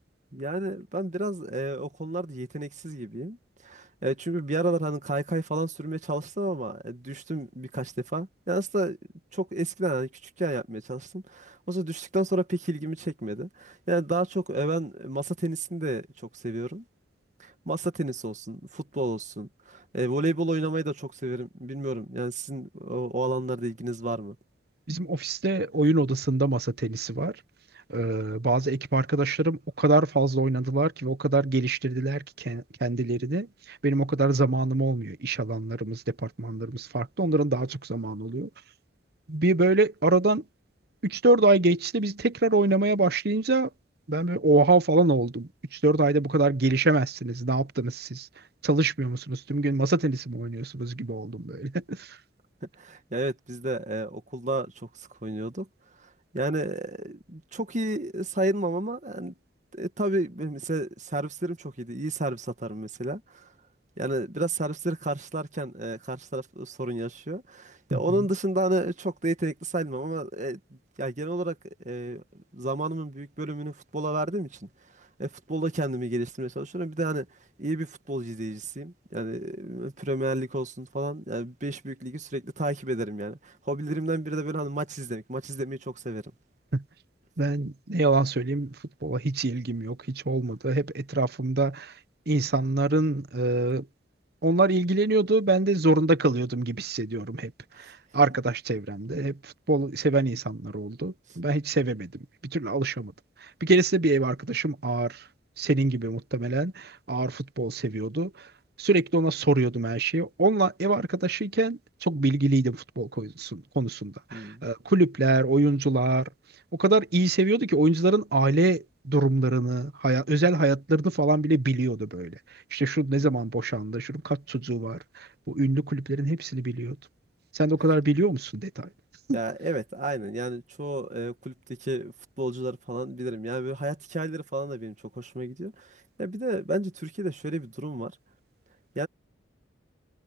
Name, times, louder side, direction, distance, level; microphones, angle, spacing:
voice 1, 0.3-3.4 3.6-9.0 9.3-10.1 10.4-16.1 16.3-16.8 17.4-24.4 52.8-55.7 56.0-59.3 59.7-63.5 64.0-71.6 71.8-72.2 72.5-74.7 75.0-77.3 77.6-86.2 97.7-97.9 114.3-114.6 129.3-138.1 139.0-139.1, right 1 dB, 40° right, 1.8 m, -31 dB
voice 2, 24.9-27.4 27.9-38.5 39.3-40.4 41.0-43.7 44.1-48.3 48.6-52.2 67.9-68.0 86.7-86.8 87.4-91.9 92.3-93.9 94.4-97.5 97.8-103.1 103.4-105.3 105.6-108.5 108.8-116.3 116.7-122.4 122.7-127.0 127.5-128.9 129.3-129.4, right 2 dB, 55° right, 1.0 m, -25 dB
head